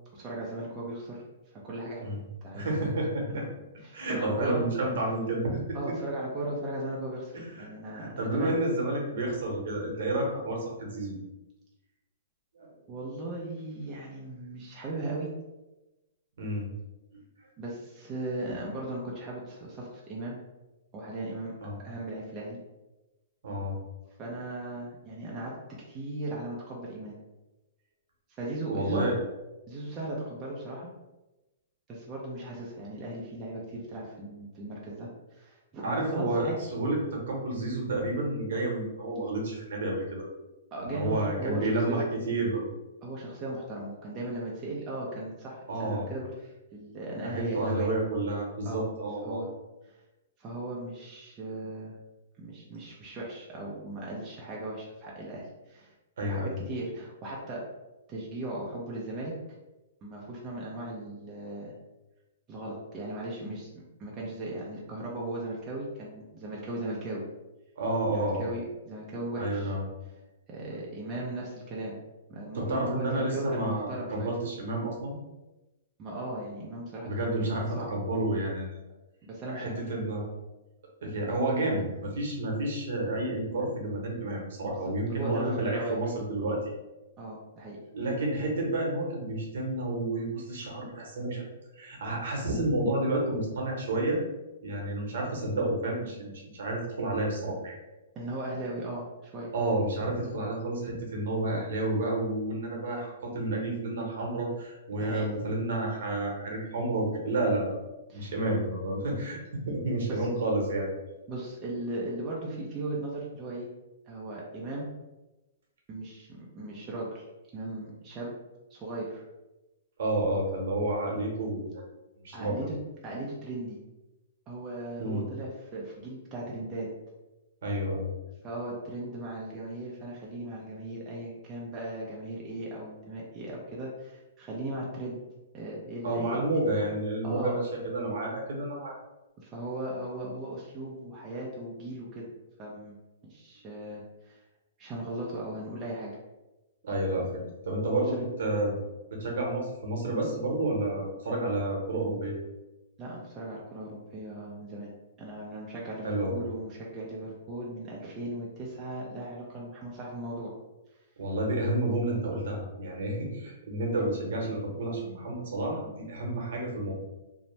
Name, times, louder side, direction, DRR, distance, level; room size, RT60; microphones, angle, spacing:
voice 1, 0.1-1.2 1.5-2.1 2.4-2.9 3.3-3.5 3.8-4.7 5.7-8.6 12.9-15.3 17.6-20.4 20.9-21.5 21.8-22.6 24.2-27.1 28.4-29.1 29.7-30.9 31.9-36.6 40.7-42.0 43.0-47.9 48.6-48.8 49.2-49.5 49.9-50.0 50.4-52.0 52.4-55.9 56.2-57.7 58.1-59.4 60.0-61.7 62.5-63.7 64.0-67.2 68.1-69.8 70.5-72.0 72.3-74.3 76.0-77.9 79.2-79.8 84.8-86.0 87.2-87.8 98.1-99.5 105.0-105.3 108.1-108.3 110.1-110.3 111.3-113.7 114.0-114.9 115.9-117.3 117.5-118.4 118.7-119.2 122.3-123.8 124.5-126.9 128.4-135.2 135.5-136.4 137.2-137.6 139.4-142.3 142.6-142.9 143.2-144.4 144.8-146.1 147.7-148.0 153.0-154.9 155.2-160.5, right 1 dB, 20° right, -4 dB, 0.4 m, -37 dB
voice 2, 2.5-3.4 3.9-5.6 7.3-7.7 7.9-11.1 12.6-12.7 16.4-16.7 17.1-17.2 21.6-21.8 23.4-23.8 28.7-29.2 35.8-40.2 40.8-42.6 45.7-46.1 47.2-49.4 56.2-56.5 67.8-68.5 69.4-69.9 72.5-75.1 77.0-78.7 79.5-80.3 81.0-86.6 87.9-91.5 91.7-94.2 94.6-97.8 99.5-107.7 108.1-109.4 109.7-110.9 120.0-121.8 122.2-122.6 125.0-125.2 127.6-128.1 136.0-139.0 146.8-148.8 149.1-152.3 156.0-156.4 161.2-166.9, right 1 dB, 65° right, -1 dB, 0.9 m, -30 dB
2.6 x 2.0 x 3.1 m, 1.0 s
hypercardioid pair, 160°, 0 cm